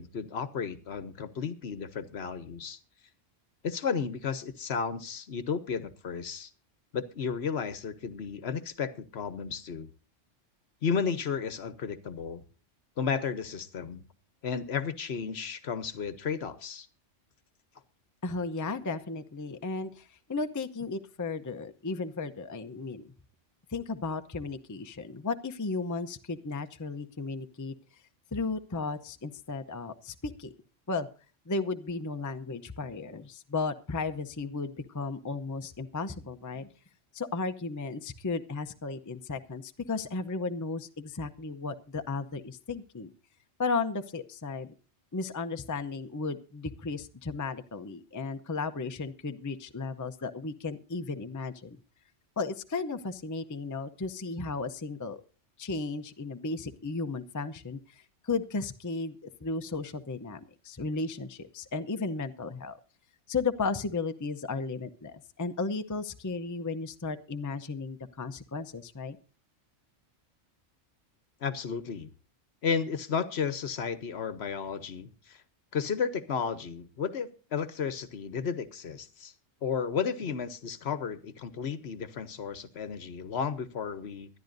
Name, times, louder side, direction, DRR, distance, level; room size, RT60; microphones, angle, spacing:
voice 1, 0.0-2.8 3.6-6.5 6.9-9.9 10.8-12.4 13.0-14.0 14.4-16.9 71.4-72.1 72.6-75.4 75.7-79.3 79.6-84.3, left 6 dB, 65° left, 13 dB, 1.1 m, -33 dB
voice 2, 18.2-23.1 23.7-27.7 28.3-30.5 30.9-31.1 31.5-36.7 37.1-43.1 43.6-44.7 45.1-51.8 52.4-55.2 55.6-59.2 59.4-60.4 60.6-62.8 63.3-69.2, left 4 dB, 20° left, 8 dB, 0.6 m, -34 dB
24.0 x 11.0 x 2.6 m, 0.35 s
omnidirectional pair, 1.2 m